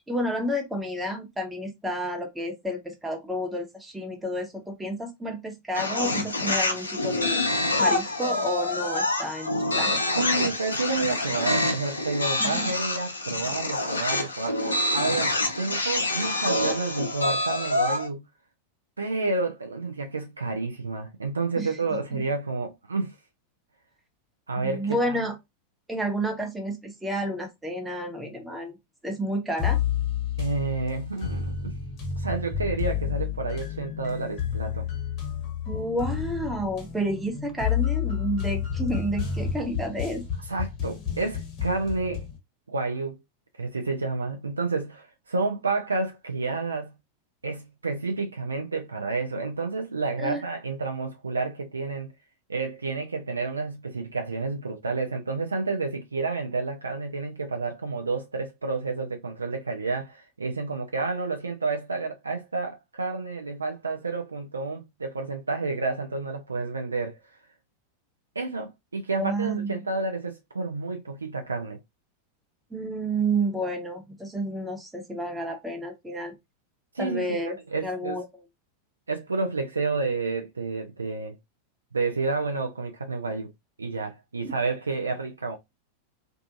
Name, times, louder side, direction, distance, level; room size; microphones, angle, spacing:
voice 1, 0.1-7.4 7.8-10.0 12.4-12.7 21.6-21.7 22.1-22.3 24.6-25.4 25.9-28.8 29.0-29.8 35.7-40.2 50.2-50.4 69.1-69.8 72.7-76.3 77.0-77.6 77.8-78.2 84.4-84.5, right 1 dB, 5° right, 0.8 m, -30 dB
sound 1, 5.7-18.1, left 2 dB, 80° left, 0.6 m, -26 dB
voice 2, 10.1-18.3 19.0-23.1 24.5-25.3 30.4-31.8 32.2-34.9 40.5-42.2 42.7-43.2 43.6-47.0 47.4-52.1 52.5-67.2 68.4-71.8 76.9-77.4 77.7-78.2 79.1-81.4 81.9-83.5 83.8-85.6, right 3 dB, 75° right, 0.4 m, -30 dB
sound 2, 29.6-42.4, left 8 dB, 35° left, 0.9 m, -30 dB
2.6 x 2.5 x 2.4 m
figure-of-eight pair, 90°, 0 cm